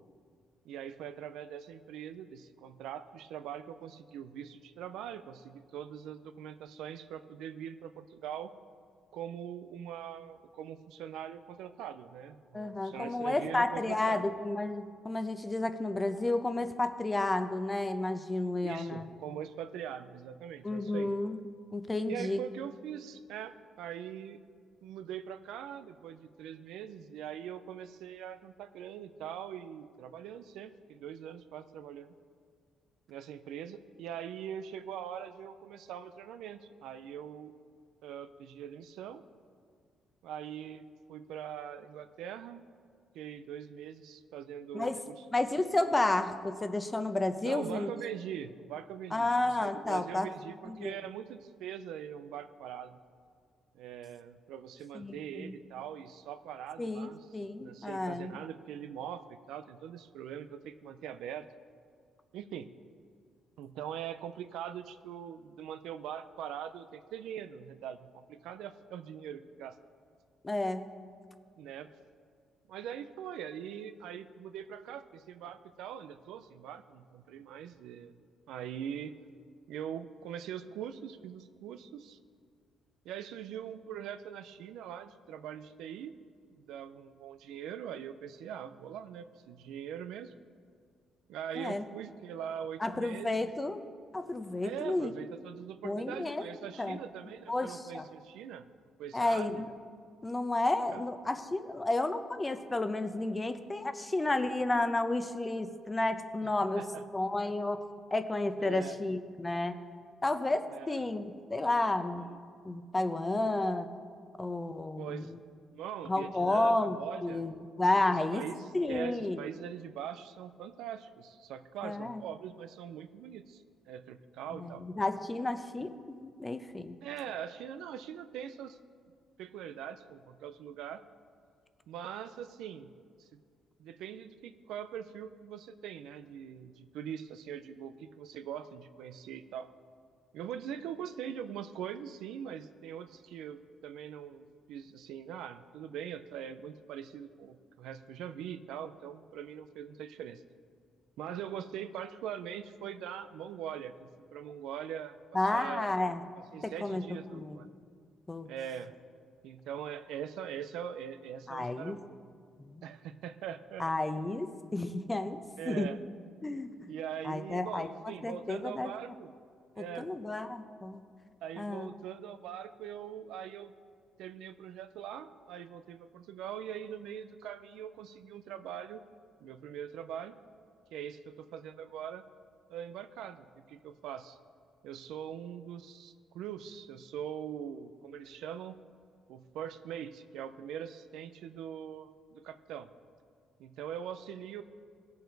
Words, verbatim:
E aí foi através dessa empresa, desse contrato de trabalho, que eu consegui o visto de trabalho, consegui todas as documentações para poder vir para Portugal como, uma, como funcionário contratado, né? Uhum, como um expatriado, como a, como a gente diz aqui no Brasil, como expatriado, né? Imagino eu, isso, né? Como expatriado, exatamente, uhum, é isso aí. Entendi. E aí foi o que eu fiz, é, aí mudei para cá depois de três meses, e aí eu comecei a juntar grana e tal, e trabalhando sempre, fiquei dois anos quase trabalhando nessa empresa, e aí chegou a hora de eu começar o meu treinamento. Aí eu uh, pedi a demissão, aí fui para Inglaterra, fiquei dois meses fazendo... Mas, curso. Mas e o seu barco? Você deixou no Brasil? Não, o barco eu vendi, o barco eu vendi. Ah, tá. O barco... eu vendi porque era muita despesa em um barco parado. É, para você manter, sim, ele e tal, e só parado, sim, lá, sim. Não, sem ah. fazer nada, porque ele mofra e tal, tem todo esse problema, então tem que manter aberto. Enfim, então é complicado de, tu, de manter o barco parado, tem que ter dinheiro, na verdade. O complicado é, é o dinheiro que gasta. É. Né? Mas aí foi, aí, aí mudei para cá, fiquei sem barco e tal, ainda tô sem barco, não comprei mais. E, aí eu comecei os cursos, fiz os cursos. E aí surgiu um projeto na China lá de trabalho de T I, dava um bom dinheiro, aí eu pensei, ah, vou lá, né, preciso de dinheiro mesmo. Aí é. eu fui, fiquei lá oito aproveito, meses. Aproveito, é, aproveita todas as oportunidades, eu conheço a China também, né, Poxa. eu não conhecia a China, conheço é, a não é, a China, eu não conheço pelo menos ninguém que tem a China ali na, na wishlist, né, tipo, não, meu sonho é conhecer a China, né, talvez é. sim, sei lá, Taiwan, ou pois, não, Hong Kong, aí sim. É, esses países ali de baixo são fantásticos, só que, claro, é. são pobres, mas são muito bonitos, é tropical é. e tal. A China, a China, enfim. É, a China, não, a China tem suas peculiaridades, como qualquer outro lugar, mas, assim, se, depende do que, qual é o perfil que você tem, né, de, de turista, assim, eu digo, o que, que você gosta de conhecer e tal. Eu vou dizer que eu gostei de algumas coisas, sim, mas tem outras que eu também não fiz assim, ah, tudo bem, é muito parecido com o resto que eu já vi e tal, então para mim não fez muita diferença. Mas eu gostei particularmente foi da Mongólia, eu fui para a Mongólia, ah, passei, passei sete dias na Mongólia. É, então é, essa, essa, é, essa aí, aí sim, aí sim. É, e aí, aí, bom, aí enfim, voltando ao barco, Voltando ao é, barco. Aí ah. voltando ao barco, eu, aí eu terminei o projeto lá, aí voltei para Portugal e aí no meio do caminho eu consegui um trabalho, meu primeiro trabalho, que é esse que eu estou fazendo agora, embarcado. E o que, que eu faço? Eu sou um dos crews, eu sou, como eles chamam, o first mate, que é o primeiro assistente do, do capitão. Então eu auxilio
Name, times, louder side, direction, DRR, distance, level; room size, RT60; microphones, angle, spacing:
voice 1, 0.7-8.5 9.1-14.2 18.6-21.1 22.1-24.4 24.8-32.1 33.1-37.6 38.0-39.2 40.2-42.7 43.1-45.2 47.4-53.0 53.7-57.3 57.6-61.5 62.3-62.7 63.6-69.8 71.6-71.9 72.7-78.2 78.5-79.2 79.7-82.2 83.0-86.2 86.6-90.3 91.3-93.4 94.6-98.6 99.0-99.6 100.9-101.0 106.4-106.5 106.8-107.0 108.6-109.0 110.7-111.0 112.2-112.4 115.0-115.3 115.7-117.4 118.1-124.8 127.0-128.8 129.4-131.0 131.9-132.9 133.2-133.4 133.8-139.7 140.3-150.4 151.2-155.9 156.5-157.7 158.5-158.9 159.4-162.2 162.8-163.8 165.6-166.0 166.9-169.3 169.8-170.1 171.4-173.7 174.2-179.0 179.4-180.4 180.9-182.2 182.7-184.4 184.8-188.8 189.3-192.9 193.6-194.6, right 9 dB, 90° right, 11 dB, 0.4 m, -42 dB
voice 2, 12.5-19.1 20.6-21.4 21.7-22.4 44.7-45.0 45.3-47.9 49.1-50.3 50.7-50.9 54.9-55.6 56.8-58.3 70.4-70.9 91.6-91.8 92.8-93.8 94.1-95.1 95.8-96.5 96.8-97.0 97.5-98.1 99.1-99.7 100.2-106.9 107.1-107.8 108.1-109.8 110.2-112.3 112.6-113.9 114.4-115.4 116.1-118.4 118.7-119.4 121.8-122.2 124.6-125.9 126.2-127.0 155.3-156.2 156.6-157.6 158.3-158.5 161.5-162.0 162.7-162.8 163.8-165.9 166.4-166.7 167.2-168.9 169.8-171.0 171.6-171.9, left 2 dB, 20° left, 10 dB, 0.7 m, -32 dB
17.0 x 6.8 x 4.0 m, 2.1 s
cardioid pair, 90°, 0 cm